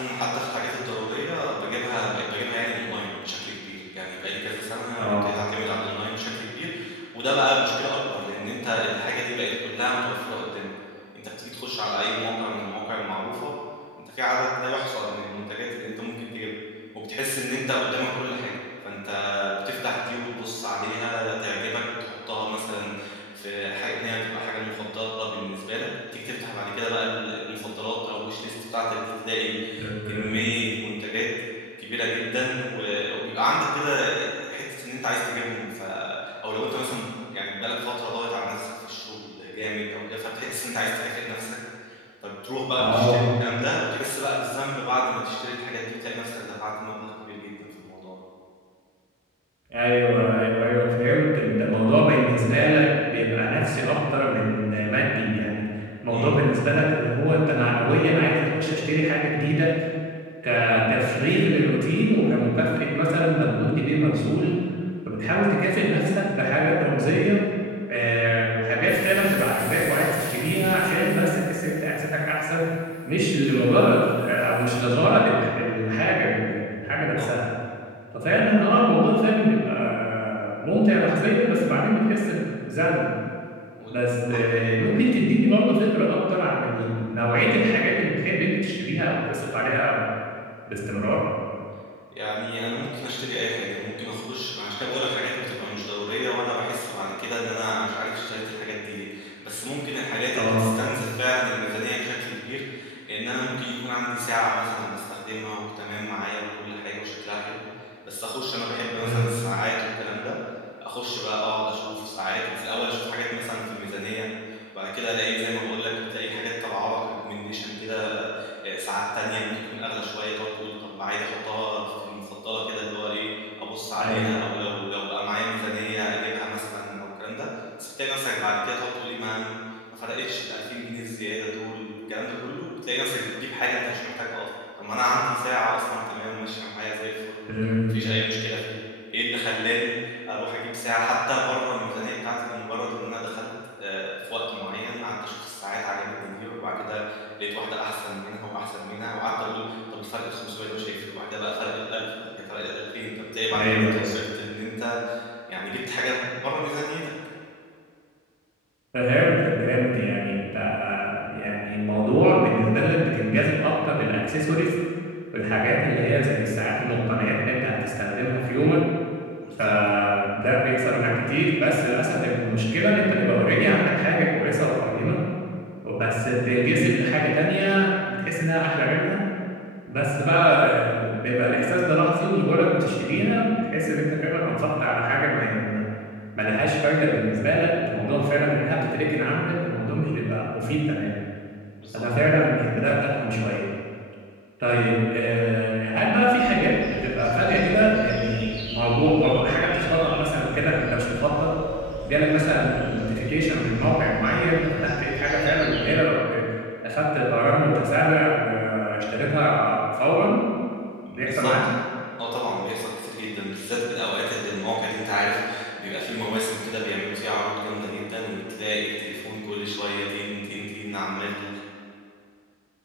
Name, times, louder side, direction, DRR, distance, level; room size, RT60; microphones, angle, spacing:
voice 1, 0.0-10.7 11.1-13.5 14.1-16.5 16.9-18.5 18.8-31.3 31.6-41.5 41.8-48.2 56.1-56.3 77.1-77.3 83.8-84.4 92.1-110.4 110.8-123.3 123.6-134.5 134.8-137.4 137.9-138.8 139.1-143.5 143.8-157.0 169.4-169.7 191.8-192.0 194.7-194.8 211.2-211.5 212.2-221.6, equal, 25° left, -5 dB, 1.0 m, -29 dB
voice 2, 29.8-30.3 42.8-43.3 49.7-59.9 60.4-64.6 65.1-67.4 67.9-72.6 73.1-77.5 78.1-83.1 83.9-90.0 90.7-91.2 100.4-100.6 109.0-109.2 124.0-124.2 137.5-138.1 153.5-154.0 158.9-164.7 165.3-168.8 169.6-175.2 175.8-179.2 179.9-185.9 186.4-191.2 191.9-193.7 194.6-201.5 202.0-206.4 206.8-210.5 211.1-211.6, equal, 45° right, -4 dB, 1.1 m, -22 dB
sound 1, 68.9-74.8, left 3 dB, 50° left, 1.0 m, -39 dB
sound 2, 196.4-206.0, right 1 dB, 75° right, 1.4 m, -35 dB
6.3 x 3.5 x 5.5 m, 2.2 s
head